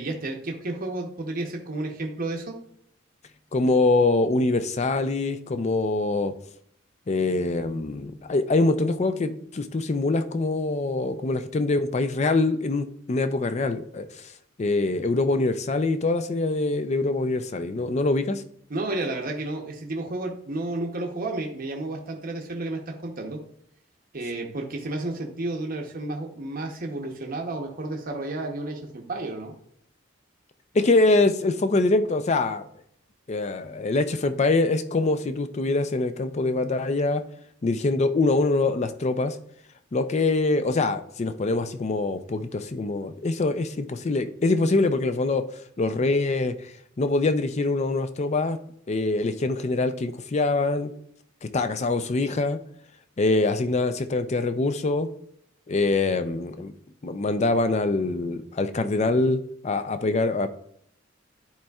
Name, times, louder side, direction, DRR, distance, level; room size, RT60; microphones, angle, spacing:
voice 1, 0.0-2.6 18.7-23.4 24.1-29.5, right 2 dB, 45° right, 1 dB, 0.8 m, -31 dB
voice 2, 3.5-6.3 7.1-14.1 14.6-18.4 30.7-32.7 33.3-37.2 37.6-39.4 39.9-45.4 45.8-46.7 47.0-48.6 48.9-50.9 51.5-52.6 53.2-55.1 55.7-56.7 57.0-60.5, left 2 dB, 35° left, 10 dB, 0.4 m, -24 dB
10.5 x 4.3 x 2.3 m, 0.68 s
head